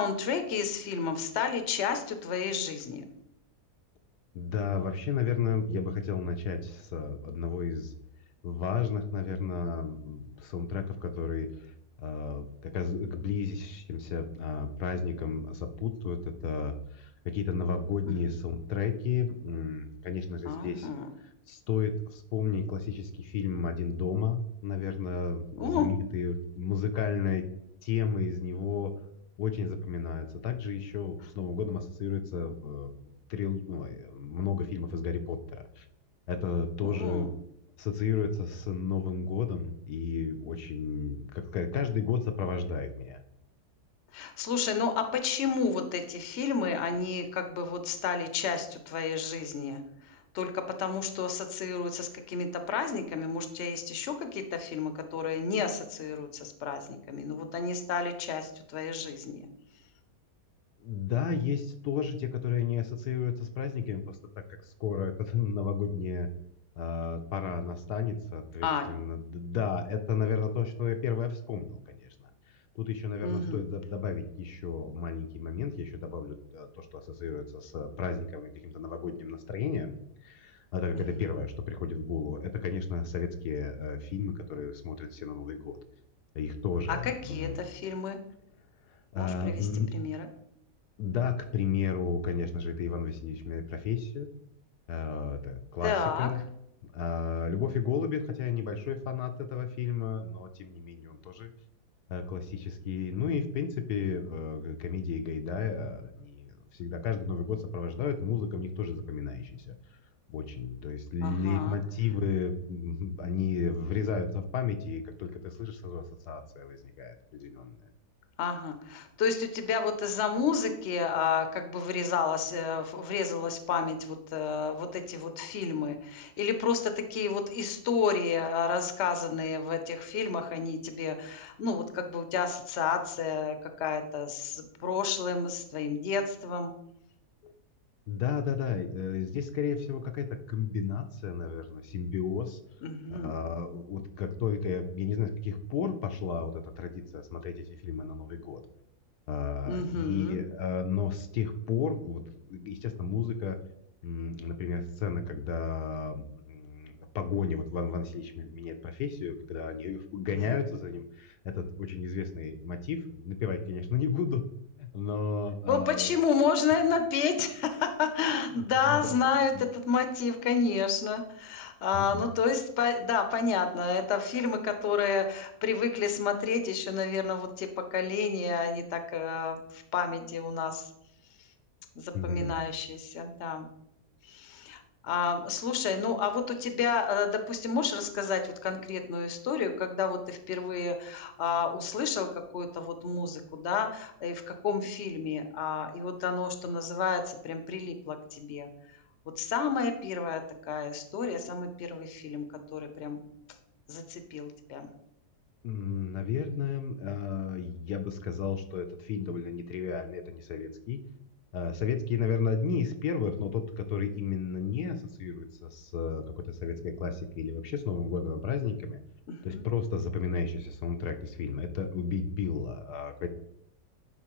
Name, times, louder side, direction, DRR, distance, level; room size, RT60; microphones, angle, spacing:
voice 1, 0.0-3.0 18.1-18.3 20.5-21.1 25.6-25.9 36.8-37.3 44.1-59.5 68.6-68.9 73.2-73.6 80.9-81.2 86.9-88.2 89.2-89.7 89.9-90.3 95.8-96.3 111.2-111.8 118.4-136.7 142.8-143.3 149.6-150.4 160.3-160.6 165.7-180.9 182.0-183.7 184.2-198.7 199.4-203.2 203.9-204.9 219.3-219.6, left 6 dB, 55° left, 8 dB, 0.8 m, -31 dB
voice 2, 4.3-7.9 8.4-11.5 12.0-20.9 21.5-27.4 27.8-28.9 29.4-35.9 36.3-37.3 37.8-43.2 60.8-64.2 64.6-66.3 66.8-72.3 72.8-79.9 80.2-85.8 86.3-87.6 88.9-89.9 91.0-94.3 94.9-95.9 96.2-96.4 96.9-101.5 102.1-109.7 110.3-117.7 137.4-137.5 138.1-142.6 143.1-148.6 149.3-153.6 154.0-164.4 164.8-166.1 168.7-169.1 169.5-169.7 171.9-172.2 182.1-182.5 205.6-211.0 211.5-219.0 219.4-223.3, left 6 dB, 75° left, 7 dB, 1.1 m, -33 dB
10.0 x 4.3 x 3.0 m, 0.75 s
omnidirectional pair, 1.8 m